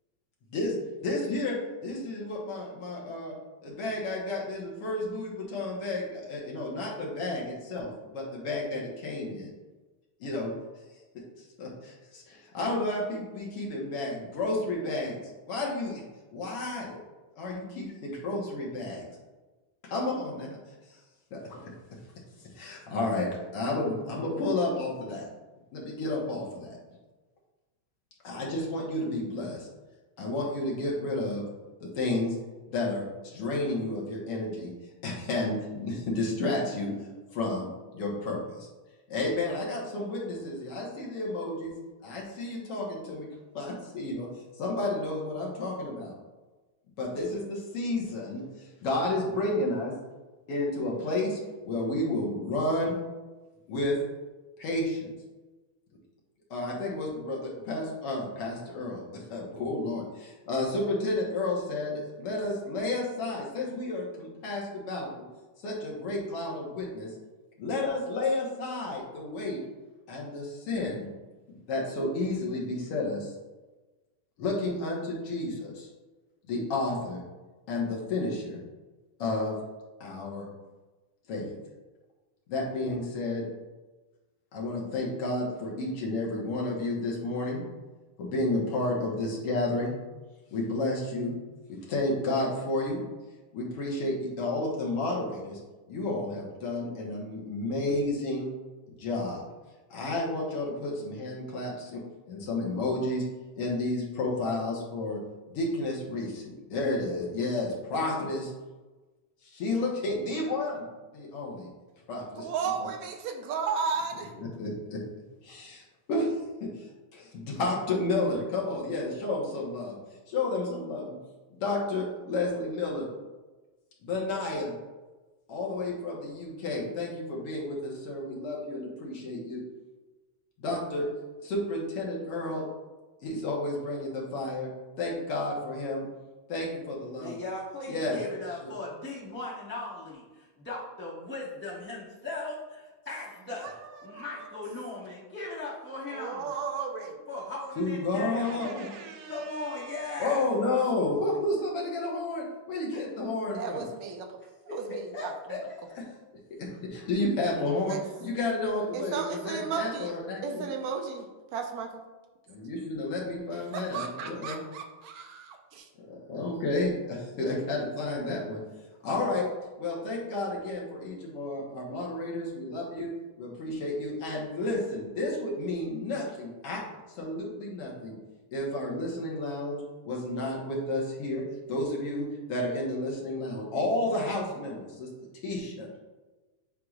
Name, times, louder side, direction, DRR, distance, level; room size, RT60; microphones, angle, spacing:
voice 1, 1.0-1.6 1.8-3.4 3.6-9.5 10.2-10.5 11.1-11.2 11.6-15.2 15.5-16.0 16.3-17.0 17.4-19.1 19.8-20.6 20.9-21.0 21.3-21.7 22.4-25.3 25.7-26.8 28.2-29.7 30.2-31.4 31.8-32.4 32.7-34.7 35.0-36.9 37.3-38.7 39.1-41.7 42.0-43.3 43.5-44.3 44.6-46.2 47.0-49.9 50.5-51.4 51.6-53.0 53.7-54.0 54.6-55.1 56.5-65.1 65.6-67.1 67.6-69.6 70.1-71.1 71.5-73.3 74.4-75.9 76.5-77.2 77.7-78.6 79.2-79.6 80.0-80.5 81.3-81.5 82.5-83.5 84.5-87.6 88.2-90.0 90.5-91.3 91.7-93.0 93.5-95.6 95.9-98.5 98.9-99.4 99.9-102.0 102.3-103.2 103.6-105.2 105.5-108.5 109.4-110.9 111.1-111.7 112.1-112.9 114.4-115.0 115.4-115.8 116.1-116.8 117.1-120.0 120.3-121.2 121.5-123.1 124.0-124.7 125.5-129.6 130.6-131.1 131.4-132.7 133.2-134.7 135.0-136.0 136.5-137.4 137.9-138.2 138.6-138.7 147.8-149.0 150.2-153.9 156.6-160.7 162.5-164.6 166.1-168.6 169.0-169.5 169.8-173.1 173.4-176.8 177.1-178.2 178.5-179.8 180.1-181.4 181.7-185.1 185.4-185.9, left 2 dB, 60° left, -3 dB, 2.0 m, -31 dB
voice 2, 112.4-114.3 143.6-144.5 146.1-147.2 148.4-150.2 153.5-154.3 154.7-155.3 157.8-158.0 158.9-160.1 160.4-161.3 161.5-162.0 163.5-165.9, right 5 dB, 80° right, 4 dB, 2.0 m, -35 dB
voice 3, 137.2-146.5 147.3-148.7 149.3-150.5 152.9-153.0 154.7-156.2, left 2 dB, 15° left, -8 dB, 0.3 m, -38 dB
9.5 x 4.6 x 2.4 m, 1.2 s
omnidirectional pair, 3.3 m